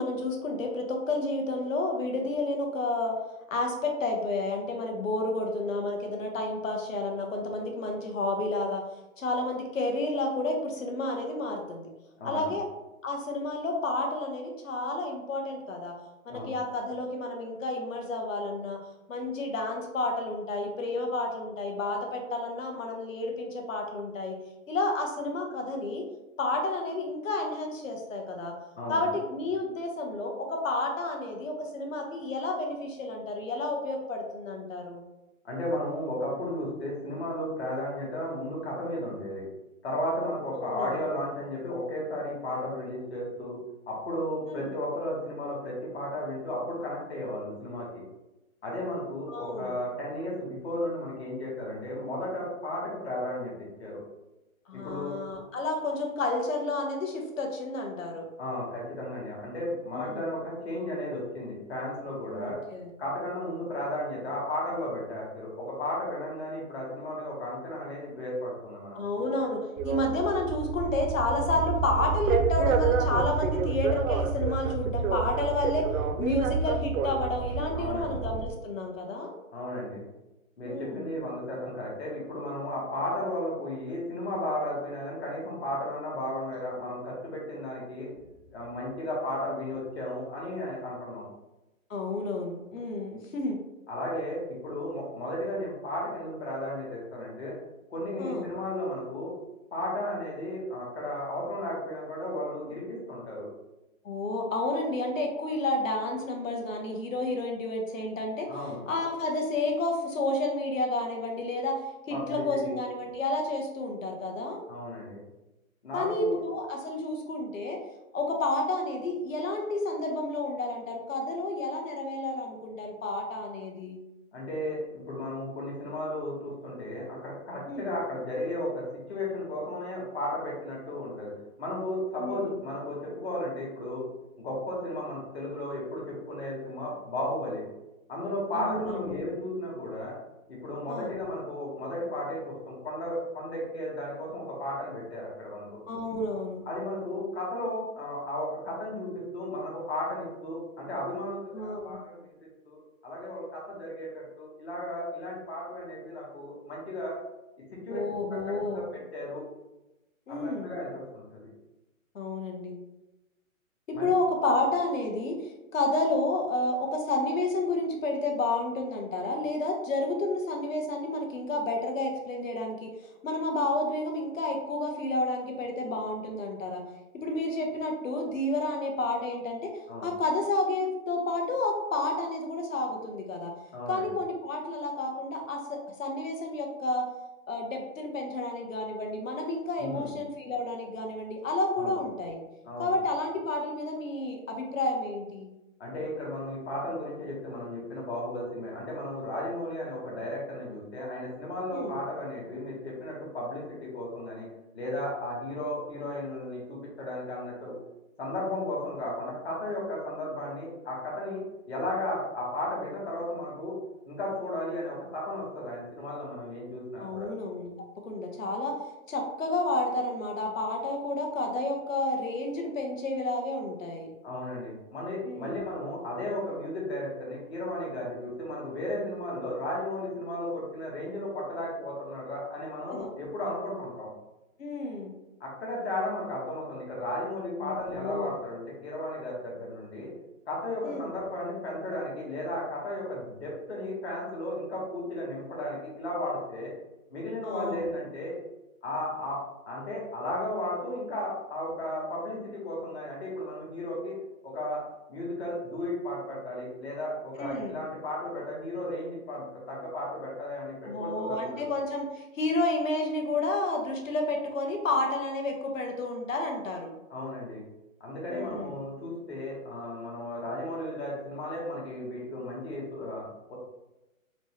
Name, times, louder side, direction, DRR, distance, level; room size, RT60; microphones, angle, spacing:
voice 1, 0.0-3.1 3.5-8.8 9.2-11.9 12.2-12.6 13.0-15.9 16.3-18.8 19.1-24.3 24.7-26.0 26.4-28.5 28.9-35.0 40.5-41.0 44.5-44.8 49.3-49.7 54.7-58.3 59.9-60.2 62.3-62.9 68.9-75.9 76.2-79.3 80.6-81.1 91.9-93.6 98.2-98.5 104.0-108.5 108.9-111.7 112.1-114.6 115.9-117.8 118.1-124.0 127.7-127.9 132.2-132.5 138.5-139.2 140.9-141.2 145.9-146.6 151.5-152.0 157.9-158.9 160.3-160.8 162.1-162.7 164.0-165.3 165.7-172.9 173.2-176.8 177.1-179.7 180.0-183.5 183.9-187.0 187.5-192.4 192.8-195.5 201.7-202.0 217.0-217.7 218.0-218.7 219.1-224.1 225.2-225.6 232.9-233.1 234.6-235.1 237.6-238.3 240.8-241.1 247.4-247.9 257.4-257.8 260.9-266.9 268.3-268.7, left 2 dB, 65° left, 2 dB, 0.9 m, -30 dB
voice 2, 12.2-12.6 16.3-16.5 28.8-29.1 35.4-39.4 39.8-43.6 43.9-48.0 48.6-54.0 54.7-55.1 58.4-62.6 63.0-69.0 77.7-78.1 79.5-80.0 80.6-88.2 88.5-91.3 93.9-97.6 97.9-99.3 99.7-103.5 108.5-108.8 112.1-112.8 114.7-115.2 115.8-116.4 124.3-131.3 131.6-134.1 134.4-137.6 138.1-140.1 140.5-145.7 146.7-152.3 152.6-157.2 157.8-158.4 158.7-159.4 160.3-161.5 163.9-164.1 179.9-180.1 183.7-184.1 189.8-190.1 191.8-191.9 192.6-192.9 195.8-204.5 204.7-207.8 208.2-211.4 211.7-213.8 214.1-217.3 224.2-234.1 235.4-240.1 240.5-246.7 247.1-248.4 248.8-249.4 249.7-254.2 254.4-254.8 255.1-261.7 267.1-267.6 268.0-273.5, left 1 dB, 50° left, -4 dB, 1.3 m, -34 dB
sound 1, 69.8-78.5, right 5 dB, 80° right, 0.5 m, -29 dB
4.3 x 2.1 x 2.9 m, 0.97 s
hypercardioid pair, 175°, 42 cm